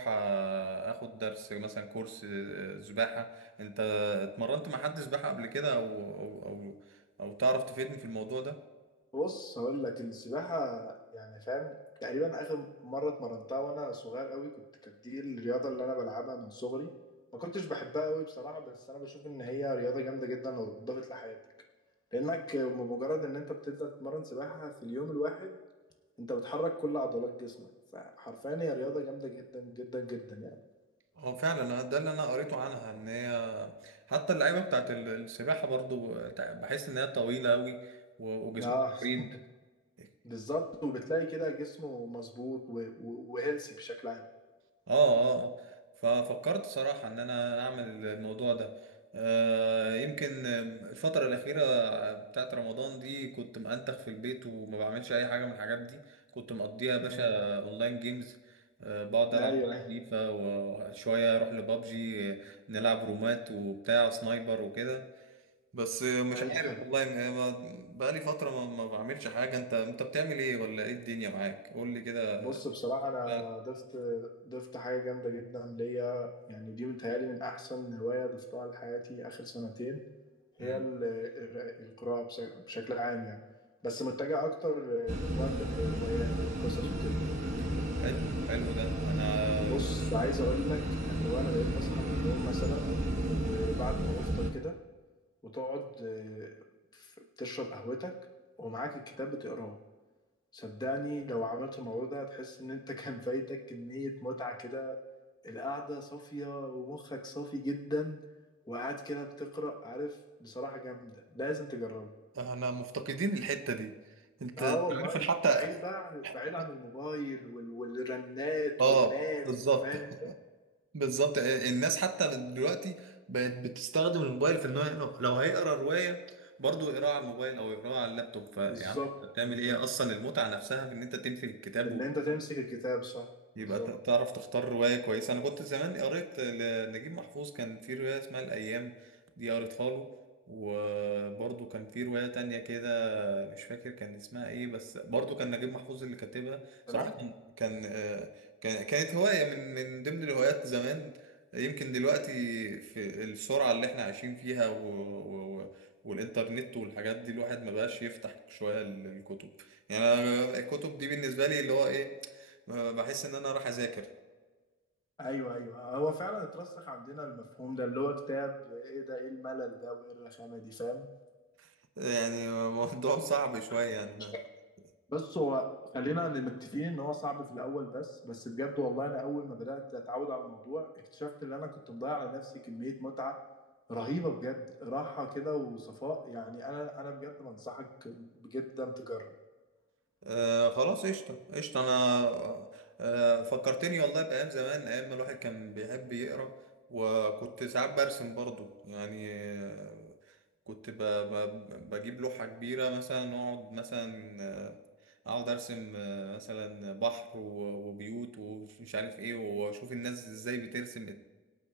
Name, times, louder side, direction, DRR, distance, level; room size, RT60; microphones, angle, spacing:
voice 1, 0.0-6.7 7.2-8.6 31.2-37.9 38.2-38.7 39.0-39.3 44.9-45.5 46.0-48.7 49.1-56.0 56.4-58.3 58.8-59.5 59.9-65.0 65.7-72.5 73.3-73.4 80.6-80.8 88.0-89.8 91.3-91.5 112.4-113.9 114.4-115.8 116.2-116.3 118.8-119.1 119.4-119.9 120.9-126.2 126.6-129.0 129.4-132.0 133.6-138.9 139.4-140.1 140.5-146.6 146.9-148.3 148.6-151.1 151.5-155.7 156.0-159.4 159.9-162.1 162.4-164.1 172.0-174.3 190.2-192.7 193.0-196.5 196.9-200.1 200.7-204.8 205.3-211.1, right 4 dB, 65° right, 8 dB, 0.7 m, -32 dB
voice 2, 9.1-11.7 12.0-14.5 14.8-16.9 17.4-21.4 22.1-25.5 26.2-30.6 38.6-39.1 40.2-44.2 57.0-57.3 59.3-59.8 66.3-66.8 72.4-80.0 80.6-83.4 83.8-87.1 89.6-93.0 93.3-94.7 95.5-96.5 96.9-97.1 97.4-98.1 98.6-99.7 100.5-105.0 105.4-108.2 108.7-112.1 114.6-118.7 119.1-119.4 119.8-120.3 128.6-129.1 129.4-129.8 131.8-133.3 133.6-133.9 146.9-147.1 165.2-171.1 175.1-175.6 175.9-183.3 183.9-189.2, equal, 20° left, 2 dB, 1.1 m, -37 dB
sound 1, 85.1-94.5, equal, 35° right, 1.1 m, -33 dB
23.5 x 8.6 x 2.3 m, 1.3 s
head